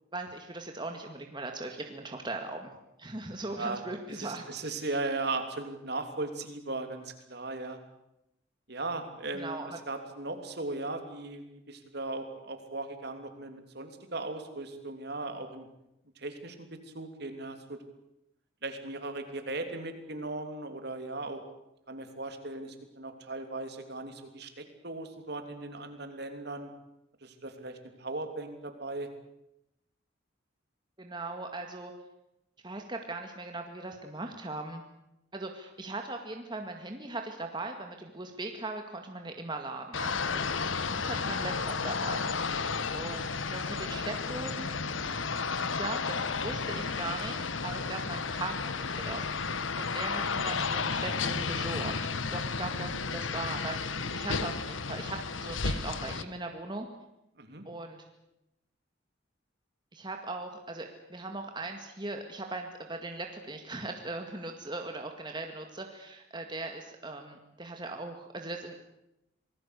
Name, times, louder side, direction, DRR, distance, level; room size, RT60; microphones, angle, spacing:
voice 1, 0.1-2.7 3.0-4.8 9.3-9.7 31.0-31.9 32.6-34.8 35.3-40.5 40.9-42.2 42.9-44.8 45.6-49.3 49.8-51.9 52.3-56.9 57.6-58.0 59.9-68.7, right 2 dB, 25° right, 3 dB, 2.1 m, -39 dB
voice 2, 4.1-7.8 8.7-9.6 9.9-15.7 16.2-17.8 18.6-21.4 21.9-26.7 27.2-29.1 41.3-41.5 43.2-43.4 50.6-50.7 57.4-57.6, right 2 dB, 55° right, 6 dB, 3.3 m, -38 dB
sound 1, 39.9-56.2, left 5 dB, 85° left, 1.3 m, -32 dB
27.0 x 19.5 x 8.3 m, 0.87 s
head